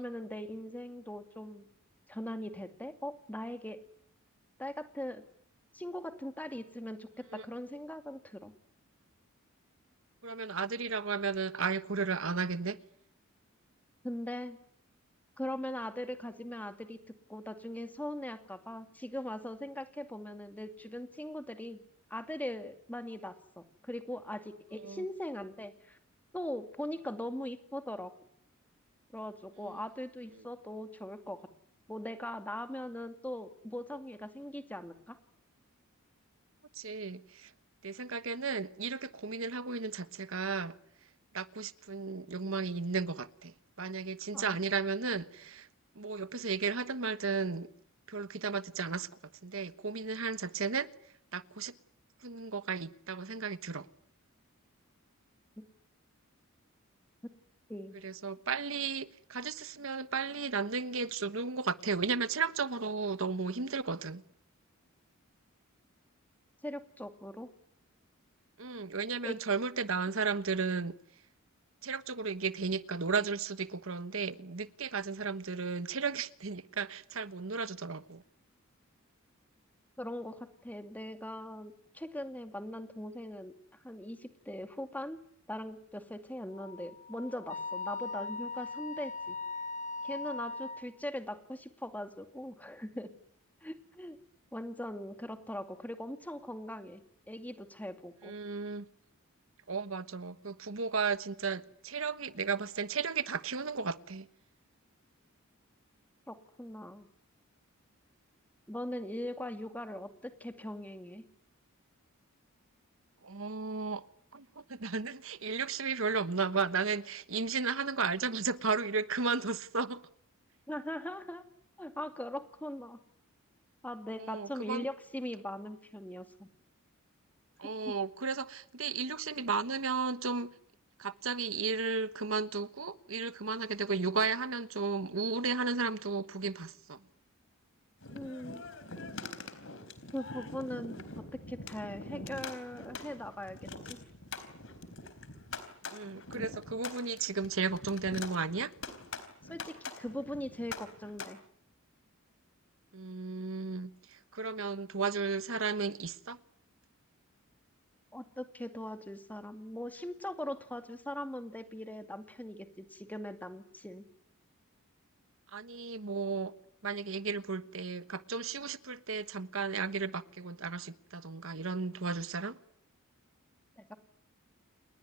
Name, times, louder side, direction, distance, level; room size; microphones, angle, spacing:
voice 1, 0.0-1.7 2.1-3.8 4.6-5.2 5.7-8.5 14.0-14.6 15.4-17.0 17.3-21.8 22.1-26.0 26.3-28.1 29.1-31.4 31.9-35.2 44.3-44.6 55.6-55.7 57.7-58.0 66.6-67.5 69.2-69.4 80.0-83.5 83.8-85.2 85.5-89.4 90.0-93.1 93.6-94.2 94.5-98.3 106.3-107.1 108.7-111.2 120.7-121.4 121.8-123.0 123.8-126.5 127.9-128.0 138.1-138.6 140.1-144.0 146.3-146.5 149.5-151.4 158.1-164.0 173.8-174.0, left 1 dB, 10° left, 2.4 m, -41 dB
voice 2, 10.2-12.8 24.8-25.0 29.6-29.8 30.4-30.5 36.7-37.5 37.8-40.8 41.3-45.7 45.9-47.7 48.1-49.1 49.4-50.9 51.3-51.8 52.2-53.9 58.0-64.2 68.6-71.0 71.8-78.2 98.2-98.8 99.7-104.3 113.2-114.1 114.3-120.0 124.2-124.9 127.6-130.5 131.0-137.1 145.9-148.7 152.9-156.4 165.5-166.5 166.8-172.6, right 4 dB, 65° right, 1.2 m, -34 dB
Wind instrument woodwind instrument, 86.5-90.8, left 3 dB, 35° left, 2.6 m, -40 dB
sound 1, 138.0-151.3, left 3 dB, 60° left, 4.1 m, -44 dB
29.0 x 21.5 x 9.5 m
head